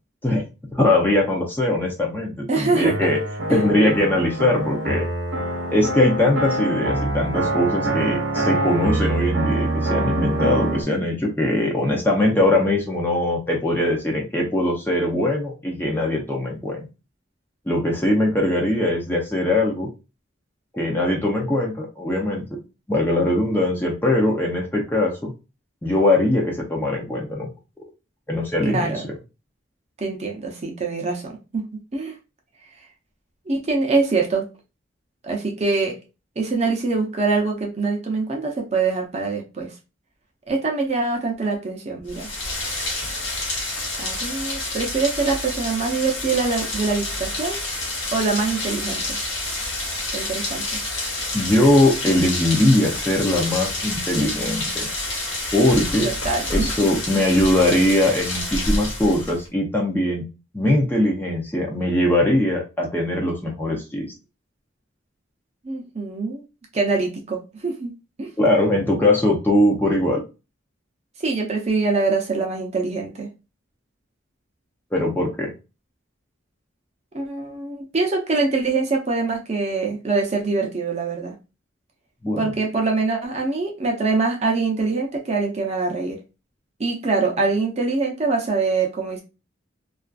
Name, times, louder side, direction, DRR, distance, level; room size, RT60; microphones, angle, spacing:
voice 1, 0.7-3.2 3.5-5.0 5.7-16.8 17.7-19.9 20.7-22.4 22.9-25.3 25.8-27.5 28.3-28.9 51.3-54.9 55.5-56.1 56.5-60.2 60.5-64.1 68.4-70.2 74.9-75.5 82.2-82.4, left 1 dB, 10° left, -1 dB, 0.5 m, -21 dB
voice 2, 2.5-3.0 3.5-3.6 28.6-29.0 30.0-31.6 31.9-32.2 33.5-34.4 35.2-35.9 36.4-39.7 40.5-42.3 44.0-47.6 48.1-49.2 50.1-50.6 56.2-57.0 65.6-66.4 66.7-67.9 68.2-68.3 71.2-73.3 77.1-81.3 82.4-86.2 86.8-89.2, right 3 dB, 35° right, 1 dB, 0.6 m, -24 dB
sound 1, 2.9-10.8, right 2 dB, 75° right, 0.7 m, -25 dB
Rain, 42.1-59.5, left 2 dB, 75° left, 1.1 m, -28 dB
2.4 x 2.4 x 2.3 m, 0.29 s
head